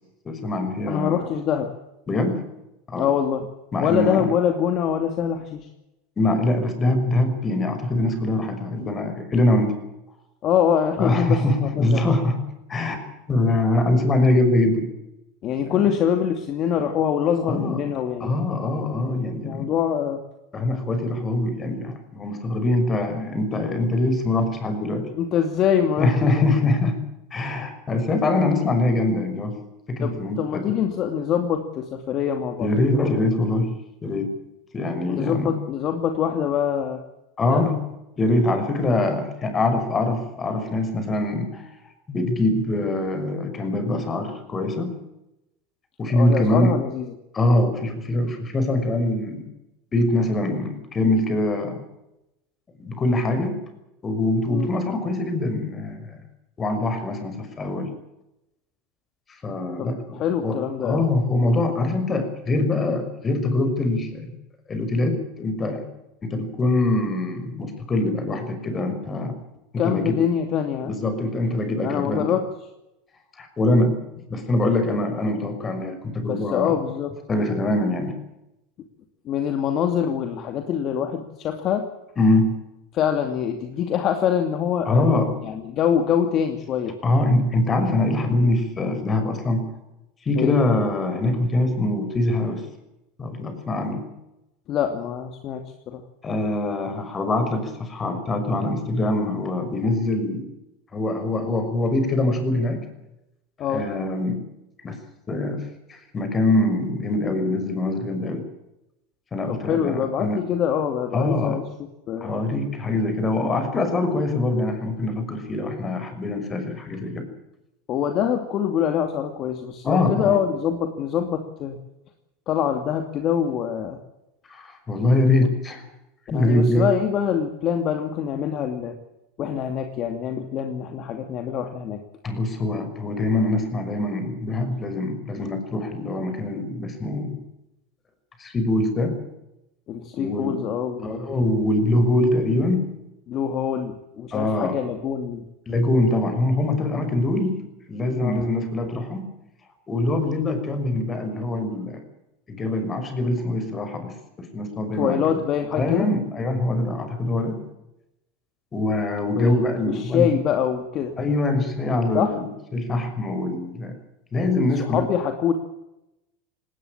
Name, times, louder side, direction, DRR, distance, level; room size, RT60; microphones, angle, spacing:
voice 1, 0.2-1.3 2.1-2.4 2.9-3.1 3.7-4.3 6.2-9.7 11.0-12.4 12.7-13.0 13.3-14.9 15.6-15.9 17.5-17.8 18.2-19.7 20.5-25.1 26.0-27.0 27.3-29.6 29.9-30.6 32.6-33.7 34.0-34.3 34.7-35.6 37.4-37.8 38.2-41.7 42.1-44.9 46.0-46.8 47.3-49.5 49.9-51.8 52.8-53.6 54.0-56.2 56.6-57.9 59.4-60.6 60.8-64.3 64.7-65.9 66.2-69.4 69.7-70.1 70.8-72.3 73.4-74.0 74.3-76.8 77.3-78.1 82.2-82.6 84.9-85.3 87.0-89.7 90.2-92.6 93.2-94.1 96.2-100.5 100.9-102.8 103.7-104.4 104.8-105.0 105.3-105.6 105.9-108.4 109.3-110.4 111.1-111.6 112.2-117.3 119.8-120.4 124.5-125.8 126.3-126.9 132.2-137.3 138.4-139.2 140.2-140.6 141.0-142.9 144.3-144.8 145.7-147.6 147.9-149.3 149.9-152.0 152.5-154.1 154.5-155.4 155.7-157.6 158.7-160.3 161.2-162.5 162.7-163.9 164.3-165.0, left 2 dB, 25° left, 8 dB, 6.2 m, -23 dB
voice 2, 0.9-1.7 3.0-3.5 3.8-5.7 10.4-12.0 15.4-18.5 19.4-20.2 25.1-26.4 27.9-28.0 30.0-32.7 35.1-37.0 37.5-37.7 46.1-47.0 54.5-54.7 59.8-59.9 60.1-61.0 69.8-70.9 71.8-72.4 76.3-77.1 79.3-81.9 82.9-86.9 90.4-90.6 94.7-96.0 103.6-103.8 109.5-111.6 112.1-112.3 117.9-121.8 122.5-124.0 126.3-128.9 129.4-132.0 139.9-141.1 143.3-145.4 148.2-148.4 154.9-156.0 159.3-161.1 162.1-162.3 164.9-165.5, left 8 dB, 40° left, 6 dB, 2.6 m, -24 dB
19.5 x 19.0 x 8.8 m, 0.90 s
supercardioid pair, 125°, 0 cm